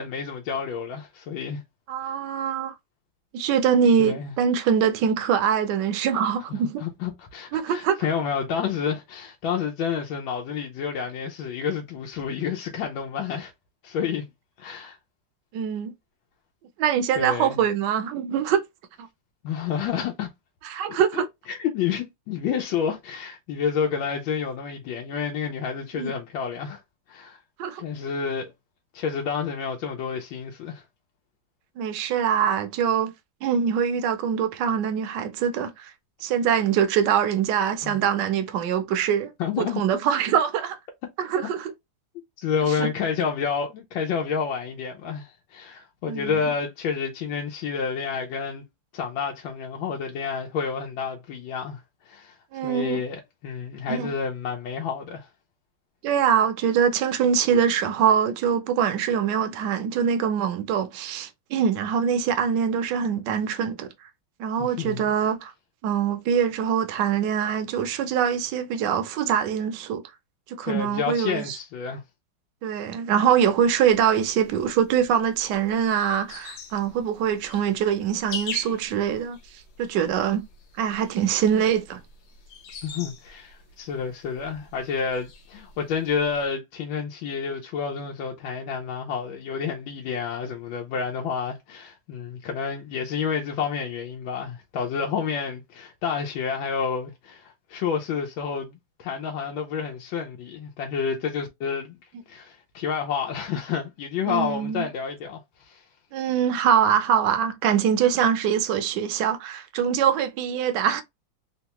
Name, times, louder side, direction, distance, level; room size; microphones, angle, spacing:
voice 1, 0.0-1.6 2.0-2.1 4.0-4.3 6.5-13.5 13.8-14.2 14.6-15.0 17.2-17.5 19.4-20.3 20.9-26.8 27.1-27.4 27.8-28.5 28.9-30.8 37.8-38.0 39.4-40.0 42.4-48.6 48.9-52.4 52.6-55.3 64.8-65.1 70.6-72.0 82.8-101.9 102.3-105.8, left 6 dB, 90° left, 1.4 m, -29 dB
voice 2, 1.9-2.8 3.3-6.8 7.5-8.0 15.5-15.9 16.8-18.6 19.0-19.1 20.6-21.3 25.9-26.1 27.6-27.8 31.8-33.1 33.4-35.9 36.2-39.3 39.6-40.8 41.2-41.7 42.8-42.9 46.1-46.4 52.5-53.0 53.9-54.1 56.0-63.9 64.4-65.5 65.8-70.0 70.5-71.6 72.6-80.4 80.8-82.0 104.3-104.8 106.1-111.0, right 8 dB, 70° right, 1.2 m, -23 dB
sound 1, 73.6-86.5, left 5 dB, 65° left, 1.2 m, -44 dB
3.7 x 2.1 x 2.8 m
omnidirectional pair, 2.1 m